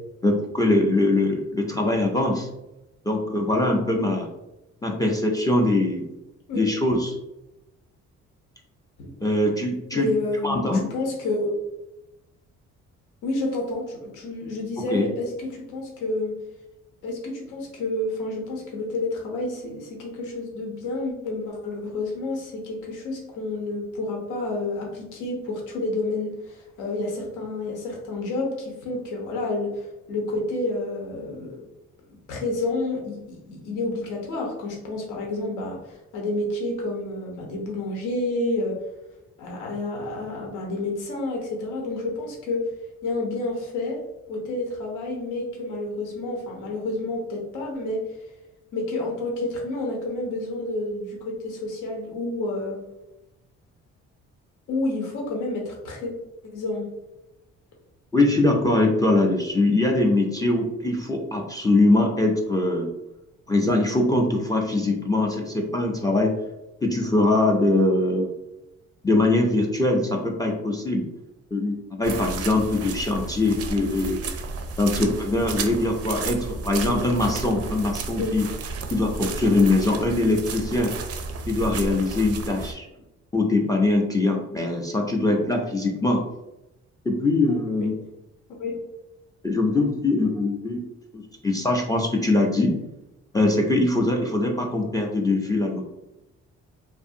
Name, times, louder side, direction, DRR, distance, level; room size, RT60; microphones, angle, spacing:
voice 1, 0.2-2.5 3.0-4.3 4.8-6.1 6.5-7.1 9.2-10.1 10.4-10.8 14.8-15.1 58.1-62.9 63.5-66.3 66.8-68.3 69.0-71.1 71.5-74.2 74.8-78.5 78.9-80.9 81.5-82.8 83.3-86.2 87.0-88.0 89.4-90.8 91.1-92.7 93.3-95.8, left 2 dB, 15° left, 0 dB, 0.4 m, -22 dB
voice 2, 9.9-11.6 13.2-16.3 17.0-31.6 32.3-38.8 39.4-42.6 43.0-44.0 44.3-48.2 48.7-52.8 54.7-56.1 56.4-56.9 78.2-78.3 87.8-87.9 88.6-88.8, left 2 dB, 85° left, -1 dB, 0.8 m, -29 dB
sound 1, 72.0-82.7, right 4 dB, 55° right, 0.4 m, -33 dB
2.6 x 2.5 x 2.6 m, 0.93 s
cardioid pair, 90°, 30 cm